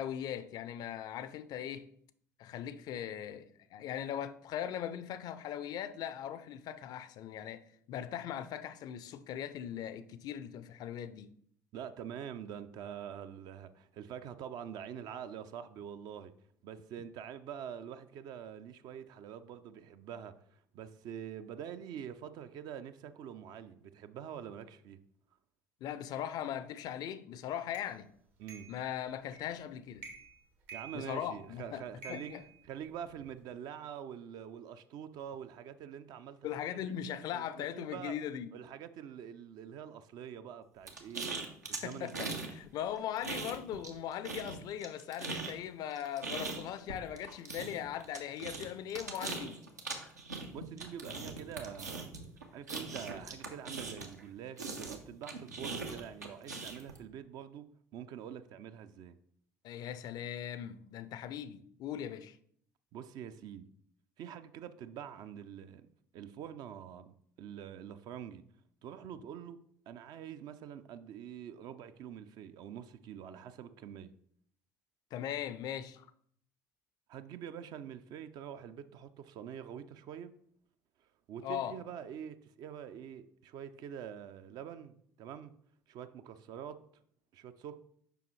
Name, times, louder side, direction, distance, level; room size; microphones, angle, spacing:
voice 1, 0.0-1.9 2.4-11.3 25.8-28.1 28.7-30.1 30.9-31.8 32.1-32.4 36.4-38.5 41.8-49.6 59.6-62.4 75.1-76.1 81.4-81.8, left 10 dB, 50° left, 0.4 m, -39 dB
voice 2, 11.7-16.3 16.6-25.0 28.4-28.7 30.7-32.3 32.6-36.4 36.7-36.9 37.3-38.1 38.5-41.4 41.7-42.5 50.5-52.1 52.5-59.2 62.9-63.7 64.2-68.4 68.8-74.1 77.1-80.3 81.3-85.5 85.9-86.8 87.3-87.8, right 9 dB, 50° right, 0.4 m, -45 dB
sound 1, 27.7-27.9 28.5-28.8 29.3-29.6 30.0-30.4 30.7-31.5 32.0-33.3, right 4 dB, 65° right, 1.3 m, -50 dB
sound 2, 40.9-42.5 42.8-44.0 44.2-54.2 54.6-57.0, right 3 dB, 80° right, 0.8 m, -40 dB
6.8 x 5.4 x 3.1 m
figure-of-eight pair, 55°, 9 cm